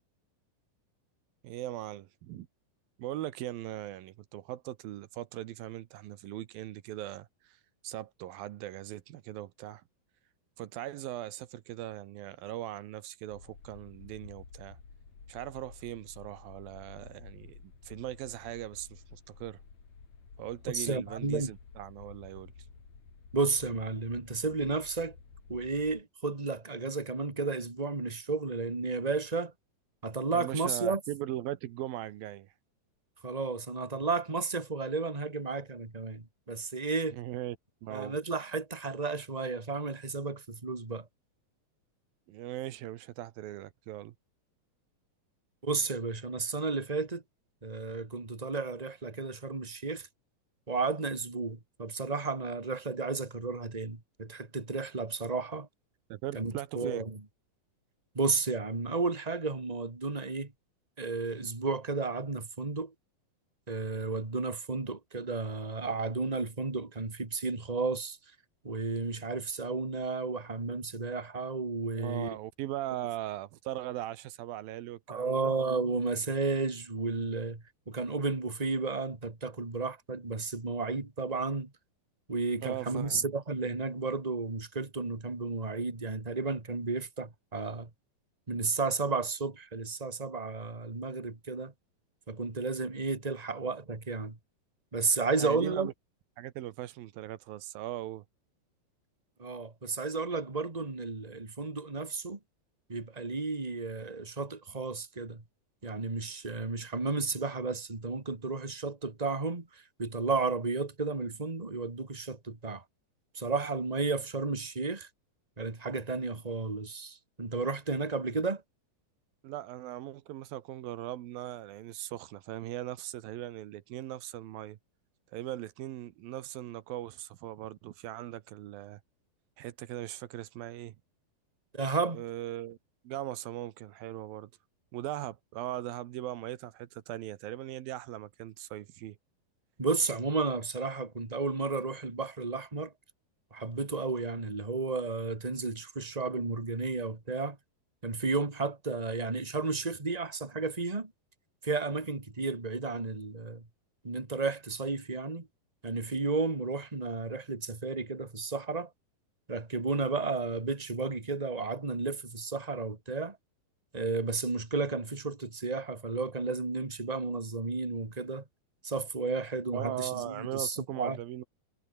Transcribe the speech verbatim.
ايه يا معلم؟ بقول لك إيه، انا يعني كنت بخطط الفتره دي، فاهم انت؟ احنا في الويك اند كده، سبت وحد اجازتنا كده وبتاع. كنت عايز اسافر كده، يعني اروق عن نفسي كده وافك عن الدنيا وبتاع. مش عارف اروح فين بصراحه، ولا يعني في دماغي كذا حاجه بس مش مستقر. فقلت اجي بص يا للفان معلم ديزل بتاعنا ولا يقول لي. بص يا معلم انت سيب لي نفسك وايه، خد لك اجازه كمان كده اسبوع من الشغل، لان يا باشا يا هطلعك باشا مصيف. اعتبر لغايه الجمعه الجايه. خلاص انا هطلعك مصيف، وغالبا هاجي معاك انا كمان، بس ايه، ماشي اهو. هنطلع حته حرقه شويه، فاعمل حسابك في فلوس بقى. ماشي يا باشا، تحت رجلك يلا. بص يا باشا، انا السنه اللي فاتت آه، كنت طالع رحله كده شرم الشيخ، وقعدنا اسبوع. فبصراحه انا الرحله دي عايز اكررها تاني، كانت حته رحله بصراحه. سافرت كانت طلعتوا فين؟ حوار. بص يا عم، اول حاجه هم ودونا ايه، آه، اسبوع كده قعدنا في فندق. آه، ودونا في فندق كده، قعدونا الفندق كان فيه بسين خاص، ومش عارف ساونا وحمام سباحه و اه، وفي بقى فطار غدا عشاء سبع ليالي والكلام ده. اه ومساج وال... وكان اوبن بوفيه بقى، انت بتاكل براحتك بس بمواعيد طبعا. وكان اه حمام فاهم. السباحه اللي هناك برضو مشكلته انه كان بمواعيد، يعني تقريبا كان بيفتح آه، من الساعة سبعة الصبح للساعة سبعة المغرب كده. فكنت لازم ايه تلحق وقتك يعني. بس عايز هي دي اقول بقى من لك الحاجات اللي ما فيهاش ممتلكات خاصة، اه و- اه بس عايز اقول لك برضو ان ال- الفندق نفسه بيبقى ليه آه، شاطئ خاص كده. يعني مش آه، مش حمام السباحة بس، انت ممكن تروح الشط بتاعهم، بيطلعوا عربيات كده من الفندق يودوك الشط بتاعهم. بصراحة المية في شرم الشيخ كانت حاجة تانية خالص. انت رحت هناك قبل كده؟ لا انا ممكن مثلا اكون جربنا العين السخنة، فاهم؟ هي نفس تقريبا الاتنين نفس المية، تقريبا الاتنين نفس النقاء والصفاء. برضو في عندك الحتة كده مش فاكر اسمها ايه. دهب. أه، جمصة ممكن حلوة برضو. ودهب، اه دهب دي بقى ميتها في حتة تانية، تقريبا هي دي احلى مكان تصيف فيه. بص عموما انا بصراحه كنت اول مره اروح البحر الاحمر، وحبيته قوي، يعني اللي هو تنزل تشوف الشعاب المرجانيه وبتاع. كان في يوم حتى، يعني شرم الشيخ دي احسن حاجه فيها، فيها اماكن كتير بعيده عن ال... ان انت رايح تصيف يعني. يعني في يوم رحنا رحله سفاري كده في الصحراء، ركبونا بقى بيتش باجي كده وقعدنا نلف في الصحراء وبتاع. آه، بس المشكلة كان في شرطة سياحة، فاللي هو كان لازم نمشي بقى منظمين وكده، صف واحد ومحدش اه يزود اعملوا نفسكم السرعة. مؤدبين.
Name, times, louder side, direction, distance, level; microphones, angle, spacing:
voice 1, 1.4-2.5 3.0-7.3 7.8-9.8 10.6-14.8 15.3-19.6 20.4-22.5 30.3-32.5 37.1-37.6 37.8-38.2 42.3-44.1 56.1-57.0 71.9-75.5 82.6-83.3 95.4-95.9 96.4-98.2 119.4-124.8 125.3-129.0 129.6-131.0 132.1-132.8 133.0-134.5 134.9-139.2 169.7-171.4, right 14 dB, 80° right, 2.9 m, -39 dB
sound 1, 13.3-26.0, left 5 dB, 50° left, 5.4 m, -52 dB
voice 2, 20.7-21.5 23.3-25.1 25.5-29.5 30.0-31.0 33.2-37.2 37.9-41.1 45.6-47.2 47.6-50.1 50.7-55.7 56.3-57.2 58.1-60.5 61.0-62.9 63.7-68.2 68.6-72.4 75.1-81.7 82.3-87.9 88.5-91.7 92.3-94.4 94.9-95.9 99.4-102.4 102.9-105.4 105.8-112.8 113.3-115.1 115.6-118.6 131.7-132.2 139.8-142.9 143.5-147.6 148.0-151.1 151.6-153.6 154.0-155.5 155.8-158.9 159.5-163.4 163.9-168.4 168.8-171.2, right 4 dB, 10° right, 2.2 m, -33 dB
omnidirectional pair, 4.2 m